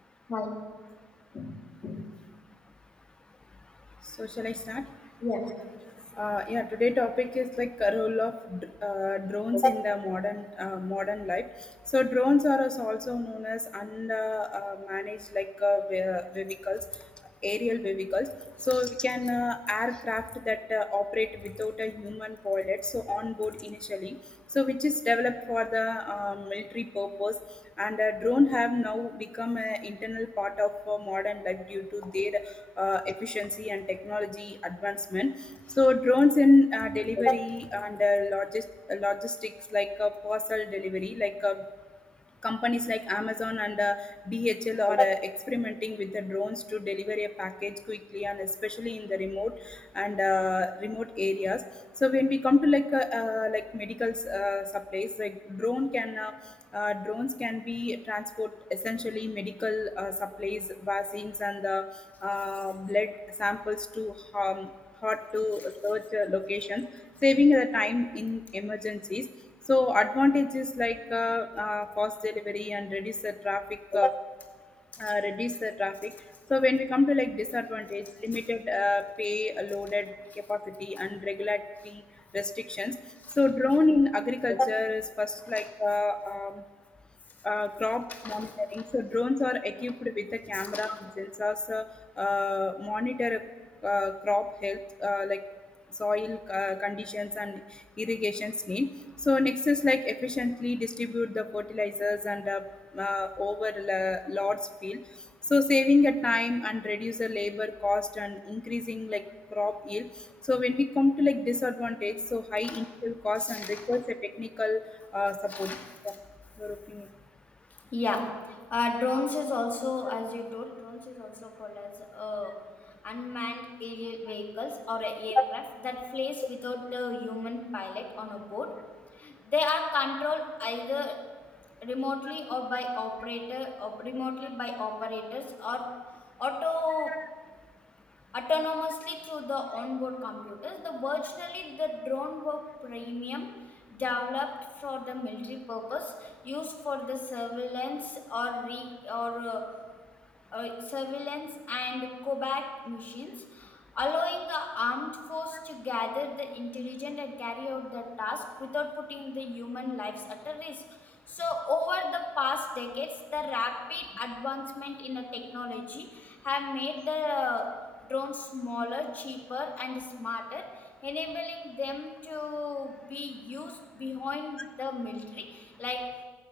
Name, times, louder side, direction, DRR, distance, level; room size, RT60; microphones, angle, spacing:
voice 1, 1.3-2.0 5.2-5.5 65.6-65.7 74.9-75.0 78.3-78.4 83.2-83.4 85.5-85.7 88.1-88.5 90.5-90.9 112.6-112.9 113.5-113.8 115.5-115.9 117.9-128.8 129.2-131.3 131.8-136.0 136.4-137.3 138.3-143.5 143.9-149.8 150.5-176.3, left 3 dB, 30° left, 3 dB, 2.2 m, -34 dB
voice 2, 4.0-4.9 6.1-16.8 17.4-18.3 18.6-24.2 24.5-27.4 27.8-41.6 42.4-51.6 52.0-56.3 56.7-61.9 62.2-63.1 63.4-64.7 65.0-66.9 67.2-69.3 69.7-74.2 75.0-76.1 76.5-80.1 80.5-82.0 82.3-83.0 83.4-86.6 87.4-91.8 92.2-93.4 93.8-95.4 96.0-98.9 99.2-102.6 102.9-105.0 105.5-109.2 109.5-114.8 115.1-115.7 116.0-116.1 116.6-117.1 125.4-125.5, left 3 dB, 15° left, 11 dB, 0.5 m, -28 dB
15.0 x 10.0 x 8.1 m, 1.4 s
cardioid pair, 135°, 6 cm